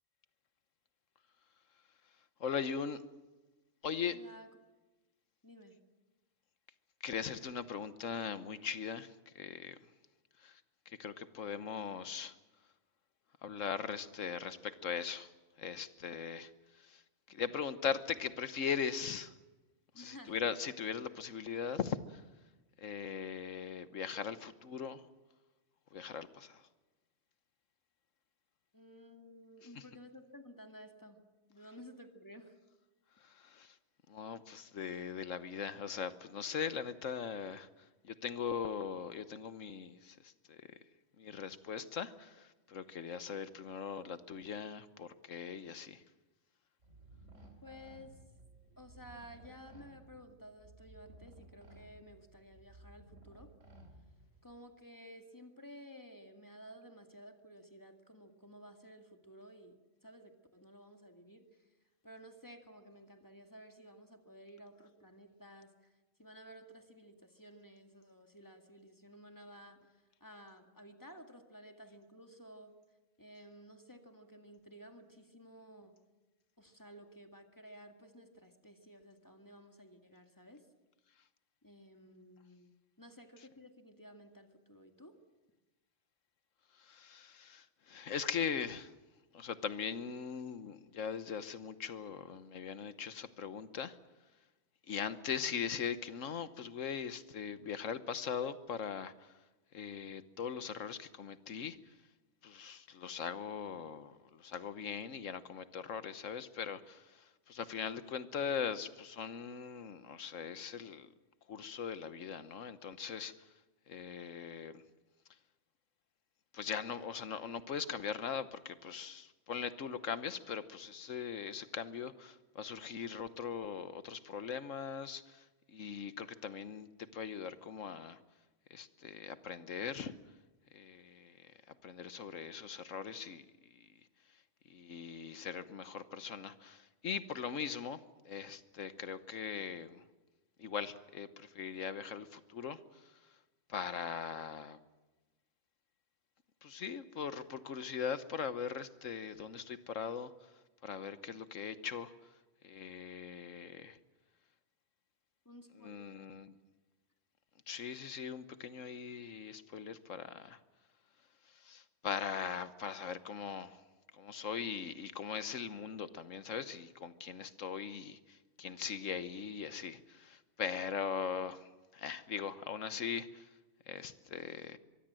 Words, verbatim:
Hola Jun, oye, Hola, co- dime. quería hacerte una pregunta muy chida que, que creo que podemos hablar este, respecto a eso. Este, quería preguntarte qué prefieres, o sea, si tuviera, si tuvieras la posibilidad, eh, viajar al futuro o viajar al pasado. Mm, ¿por qué me estás preguntando esto? ¿De dónde se te ocurrió? No, pues de, de la vida, o sea, pues no sé, la neta, yo tengo, yo tengo mis, este, mi respuesta, pero quería saber primero la tuya, por qué y así. Pues, o sea, ya me había preguntado esto yo antes y creo que me gustaría viajar al futuro. Como que siempre me ha dado demasiada curiosidad como cómo va a ser el futuro y sabes de que pues no lo vamos a vivir, pero no sé, como que me encantaría saber si vamos a poder ir a otros planetas, si van a haber otras civilizaciones o si la civilización humana va a habitar otros planetas incluso. Em, no sé, como que me intriga muchísimo, o sea, lo que va a crear pues nuestra especie, o sea, hasta dónde vamos a llegar, ¿sabes? Em, no sé, creo que sí, definitivamente al futuro. ¿Y tú? Es que, o sea, también ya desde hace mucho me habían hecho esa pregunta y antes sí decía de que no, pues güey, este, viajar al pasado para eh, todos los errores que cometí, pues los hago, los hago bien y ya no cometo errores, ¿sabes? Pero pues al final de cuentas, pues son, o sea, es el curso de la vida, ¿no? Entonces, eh, pues ya no, o sea, no, no puedes cambiar nada porque pues ponle tú lo cambias, pero pues ese, ese cambio va a surgir otro, otros problemas y creo que también te puede ayudar como a este, aprender, eh, aprender sobre esos errores y, y, y ser mejor persona. Y por lo mismo, este, creo que igual eh, preferiría viajar al futuro para, pues sí, por, por curiosidad, para ver este, dónde estoy parado, para ver qué es lo que he hecho. eh, Un spoiler. mm, sí, sí, sí, un pequeño ahí spoiler para, para, para saber cómo, cómo soy y, y cómo es el mundo también, ¿sabes? Y con quién estoy y quién sigue ahí y así. Pero, eh, digo, aún así, este,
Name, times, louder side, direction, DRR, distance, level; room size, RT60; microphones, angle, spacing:
voice 1, 2.4-3.0 3.8-4.2 7.0-9.8 10.4-10.6 10.9-12.4 13.4-15.3 15.6-17.0 17.3-19.3 20.0-22.2 22.8-25.1 25.9-26.6 29.8-29.9 33.2-33.8 34.1-37.7 38.0-40.8 41.2-46.0 86.8-88.9 89.3-94.0 94.9-99.4 99.7-101.9 102.4-111.1 111.5-113.5 113.9-114.8 116.5-128.2 128.7-130.1 130.7-133.9 134.7-140.0 140.6-143.2 143.7-144.8 146.6-150.5 150.8-152.3 152.6-154.0 155.8-156.5 157.7-160.6 161.5-163.8 164.1-173.5 173.9-174.8, left 7 dB, 85° left, 13 dB, 1.4 m, -40 dB
voice 2, 4.1-4.5 5.4-5.8 17.3-17.4 19.9-20.4 28.7-31.2 31.5-32.6 47.6-48.2 48.8-53.5 54.4-59.8 60.0-61.7 62.0-65.9 66.2-72.8 73.2-75.9 76.6-80.7 81.6-85.2 155.5-156.1 168.6-168.8, equal, 15° left, 5 dB, 2.0 m, -54 dB
Guitar Noise Slice, 46.8-54.5, right 1 dB, 75° right, 3.5 m, -58 dB
23.5 x 23.0 x 7.7 m, 1.1 s
omnidirectional pair, 1.3 m